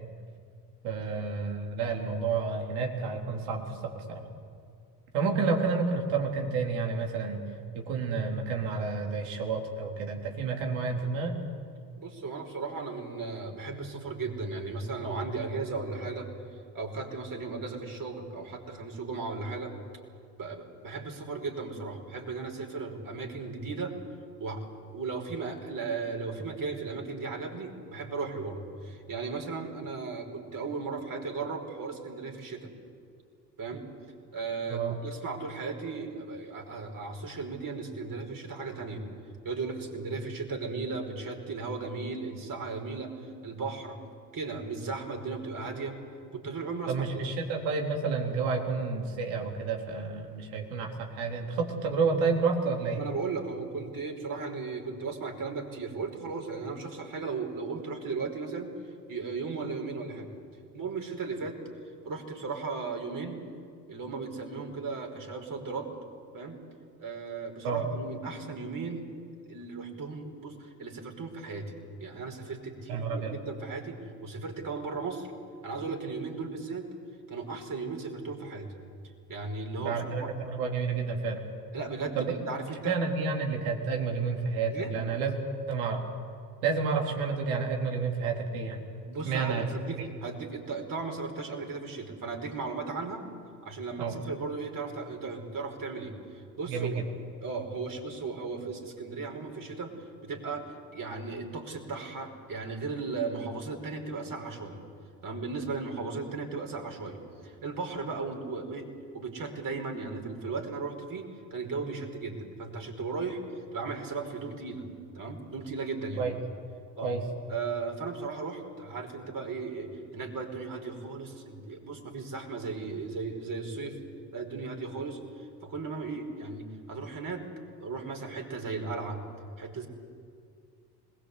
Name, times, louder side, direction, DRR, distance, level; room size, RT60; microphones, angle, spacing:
voice 1, 0.8-4.2 5.1-7.4 7.7-11.4 34.7-35.0 46.9-53.0 67.6-67.9 72.9-73.4 79.8-81.4 82.2-82.3 82.8-85.3 85.7-86.0 86.6-88.8 89.3-89.7 90.0-90.1 94.0-94.2 96.7-97.0 116.2-116.3 117.0-117.2, right 4 dB, 70° right, 2 dB, 3.8 m, -30 dB
voice 2, 12.0-16.3 16.7-19.7 20.4-24.0 24.4-24.7 24.9-32.7 33.6-33.8 34.3-39.0 39.4-44.0 44.3-46.0 46.3-47.3 52.9-58.7 59.1-60.3 60.7-61.6 62.0-63.4 63.9-65.9 66.3-66.6 67.0-69.0 69.5-75.3 75.6-76.9 77.3-78.7 79.3-80.3 81.7-82.9 84.7-84.9 89.0-93.3 93.6-97.0 97.4-104.8 105.2-108.9 109.1-113.4 113.7-114.9 115.1-116.3 117.0-117.1 117.5-124.0 124.3-127.4 127.8-129.2 129.6-129.9, right 4 dB, 40° right, 3 dB, 5.3 m, -36 dB
26.5 x 21.0 x 8.3 m, 2.2 s
hypercardioid pair, 60°, 49 cm